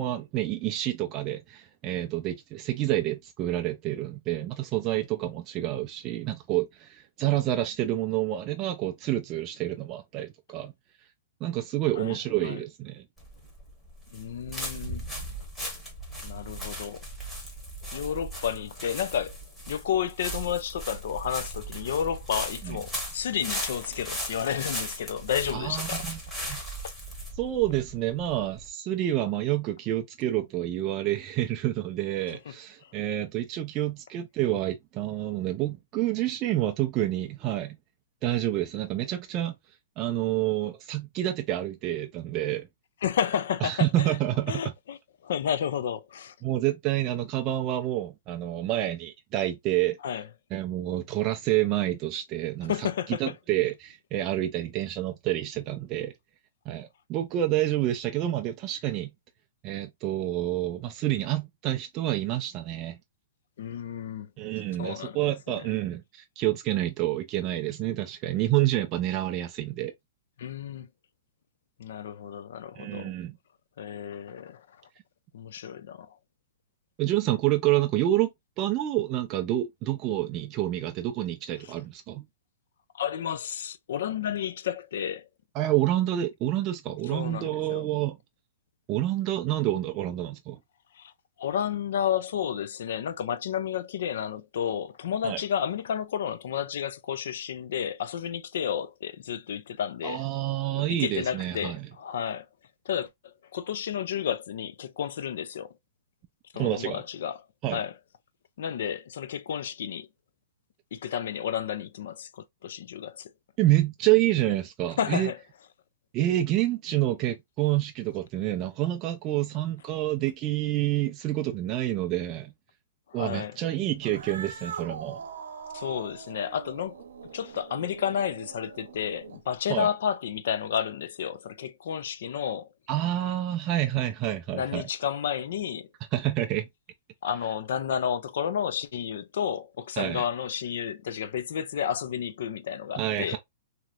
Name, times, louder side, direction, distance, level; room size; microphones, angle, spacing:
voice 1, 0.0-10.7 11.4-13.0 22.6-22.8 25.5-26.2 26.4-26.6 27.4-37.8 38.2-39.5 40.0-42.7 43.6-44.6 46.4-50.0 50.5-52.9 53.2-56.1 56.7-59.1 59.6-63.0 64.4-69.9 72.8-73.3 77.0-78.3 78.6-82.2 85.5-88.2 88.9-90.6 95.2-95.4 100.0-101.9 106.6-107.0 107.6-107.8 113.6-115.3 116.1-122.5 123.1-125.2 129.7-129.9 132.9-134.8 136.1-136.7 140.0-140.2 143.0-143.4, right 14 dB, 25° right, 0.3 m, -28 dB
voice 2, 12.0-12.6 14.1-15.0 16.2-17.0 17.9-19.4 19.7-26.1 32.5-32.6 32.8-32.9 43.0-44.2 44.5-46.3 50.0-50.3 52.7-53.2 63.6-64.3 64.8-65.2 70.4-70.9 71.8-73.1 73.8-74.7 75.3-76.1 82.9-85.3 87.1-87.9 90.9-91.1 91.4-100.2 100.9-102.5 102.9-105.7 106.5-107.4 107.7-107.9 108.6-110.1 110.9-113.3 115.0-115.4 123.1-123.6 125.7-127.0 127.3-132.7 134.5-135.9 137.2-143.4, left 8 dB, 65° left, 0.4 m, -31 dB
sound 1, 13.2-28.7, equal, 5° left, 1.0 m, -37 dB
Cat, 123.9-129.6, right 6 dB, 90° right, 0.7 m, -42 dB
3.1 x 2.8 x 2.2 m
hypercardioid pair, 165°, 0 cm